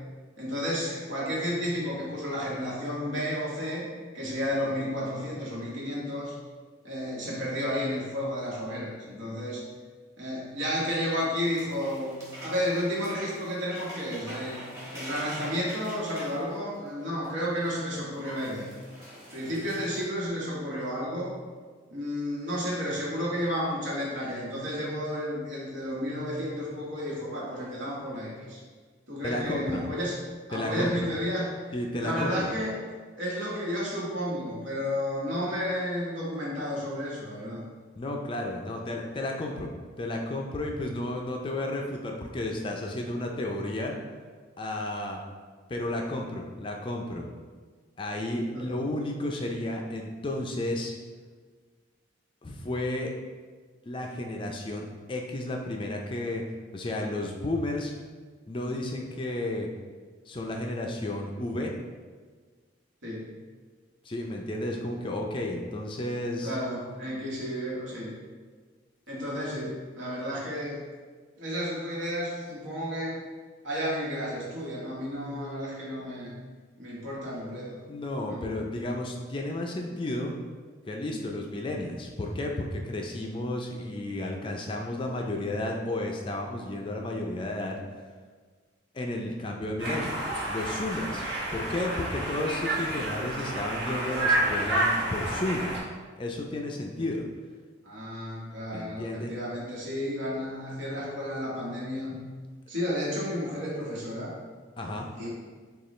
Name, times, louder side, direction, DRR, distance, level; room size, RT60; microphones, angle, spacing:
voice 1, 0.4-3.8 4.1-6.4 6.8-9.6 10.2-14.6 14.9-18.7 19.3-21.3 21.9-28.6 29.1-30.1 30.5-31.5 32.0-32.8 33.2-37.6 48.5-48.6 63.0-63.3 66.4-68.1 69.1-70.8 71.4-73.2 73.6-76.3 76.8-77.8 78.3-78.4 97.8-102.2 102.7-104.3 105.1-105.3, equal, 75° right, -5 dB, 1.3 m, -32 dB
sound 1, 11.4-17.3 17.6-17.7 18.0-20.0, equal, 15° right, 1.2 m, -44 dB
voice 2, 29.2-29.9 30.5-31.1 31.7-32.5 38.0-39.7 40.0-43.9 44.6-45.2 45.7-47.3 48.0-50.9 52.4-53.1 53.8-56.4 56.7-57.9 58.5-59.7 60.3-61.7 64.0-66.6 77.9-80.4 80.8-87.8 88.9-90.1 90.5-91.2 91.5-95.7 96.2-97.2 98.7-99.3 104.8-105.1, left 1 dB, 25° left, 1 dB, 0.4 m, -32 dB
Conversation, 89.8-95.8, right 1 dB, 55° right, 1.5 m, -29 dB
6.6 x 2.4 x 3.1 m, 1.5 s
head